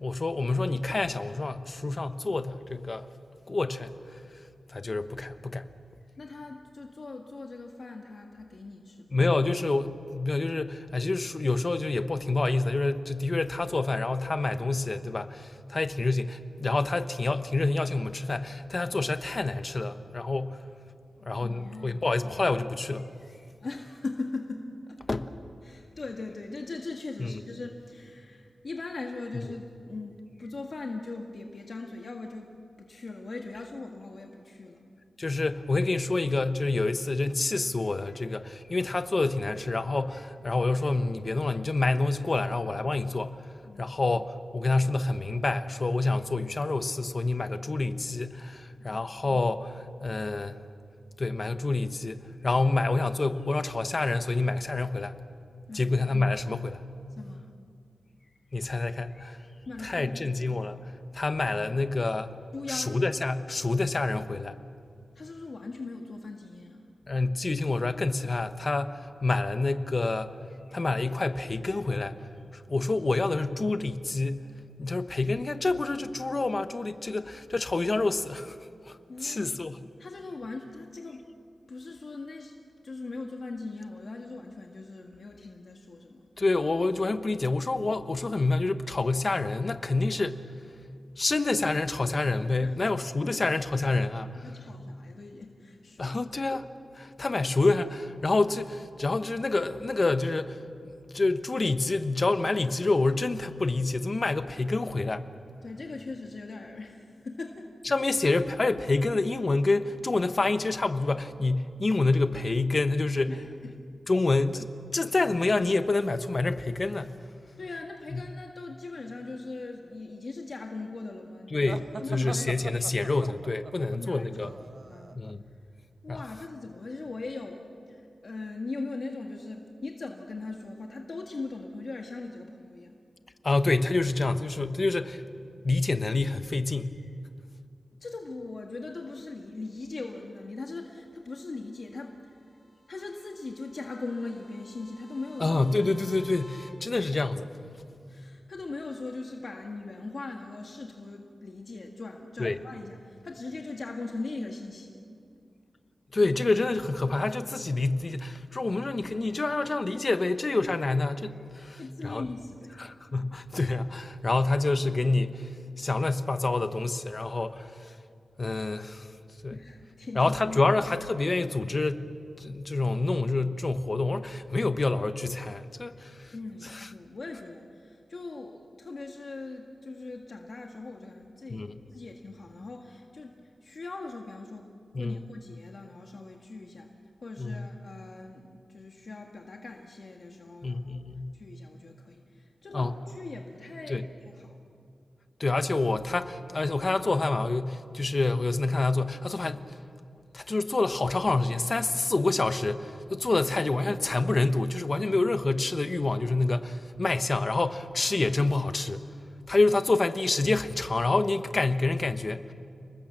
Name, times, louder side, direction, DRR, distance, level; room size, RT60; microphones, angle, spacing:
voice 1, 0.0-3.1 3.5-4.2 4.7-5.7 9.1-20.6 21.2-23.1 25.1-25.3 27.2-27.3 35.2-43.4 43.8-50.6 51.2-55.2 55.7-56.8 58.5-59.4 59.8-60.8 61.1-62.3 62.7-64.6 67.1-70.3 70.7-72.2 72.5-74.4 74.8-78.6 78.8-79.0 79.2-79.9 86.4-90.4 91.2-94.4 96.0-96.6 96.9-100.6 100.8-105.3 107.8-113.4 114.1-117.1 118.1-118.3 121.5-124.5 125.2-125.4 126.1-126.2 133.4-135.2 135.6-137.0 145.4-147.5 152.4-152.6 156.1-162.3 162.8-165.5 165.8-167.7 168.4-169.1 169.4-169.6 170.1-172.1 172.4-176.3 176.7-176.9 181.5-181.8 184.9-185.2 187.4-187.7 190.6-191.3 192.7-192.9 193.9-194.0 195.4-199.6 200.3-209.0 209.5-212.5, left 3 dB, 40° left, 10 dB, 1.1 m, -27 dB
voice 2, 6.2-9.2 21.4-22.2 23.6-25.2 25.6-32.5 32.8-34.9 43.7-43.8 48.8-49.0 55.7-55.9 57.2-57.4 59.7-60.4 62.5-63.0 65.1-66.9 79.1-79.5 80.0-81.3 81.7-82.5 82.8-86.3 92.6-92.8 93.2-93.3 94.4-96.2 105.6-107.7 113.3-113.7 117.6-121.7 122.0-122.6 122.9-123.0 123.7-124.3 124.8-125.2 126.0-133.0 138.0-142.3 142.9-145.6 145.8-146.0 148.1-155.0 161.8-162.8 169.5-170.6 176.3-184.7 184.9-186.9 187.2-191.0 191.3-194.6 203.2-203.4, left 3 dB, 60° left, 2 dB, 1.7 m, -40 dB
sound 1, 121.6-125.3, right 3 dB, 50° right, 0.8 m, -41 dB
sound 2, 141.8-146.7, equal, 10° left, 3.4 m, -54 dB
30.0 x 20.0 x 7.5 m, 2.4 s
wide cardioid pair, 110°, 0 cm